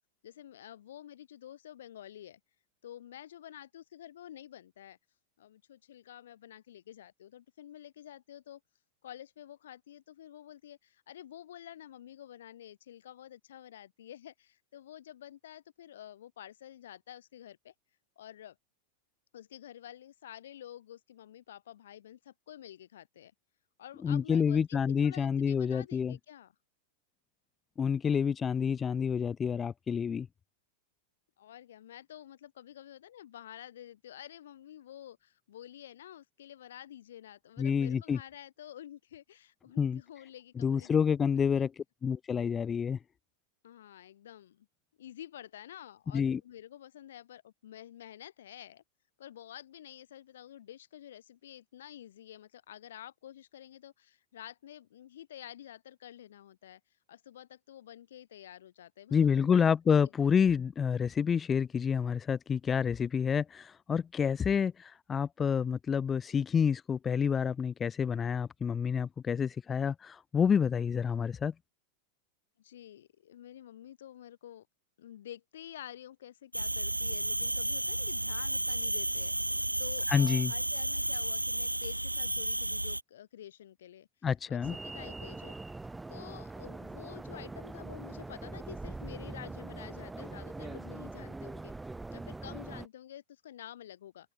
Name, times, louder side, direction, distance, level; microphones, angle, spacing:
voice 1, 0.2-2.4 2.8-5.0 5.4-8.6 9.0-17.7 18.2-18.6 19.3-23.3 23.8-26.5 31.4-40.9 41.4-41.7 43.6-44.7 45.0-48.8 49.2-56.8 57.1-59.6 59.9-60.1 72.6-74.7 75.0-84.1 84.5-85.5 86.1-91.7 92.1-94.3, left 11 dB, 60° left, 5.8 m, -49 dB
voice 2, 24.0-26.2 27.8-30.3 37.6-38.2 39.8-40.0 40.6-41.7 42.0-43.0 46.1-46.4 59.1-71.5 80.1-80.5 84.2-84.8, left 7 dB, 20° left, 0.8 m, -28 dB
sound 1, 76.5-83.0, right 1 dB, 85° right, 0.3 m, -32 dB
sound 2, 84.6-92.9, right 2 dB, 10° right, 2.2 m, -43 dB
figure-of-eight pair, 90°, 0 cm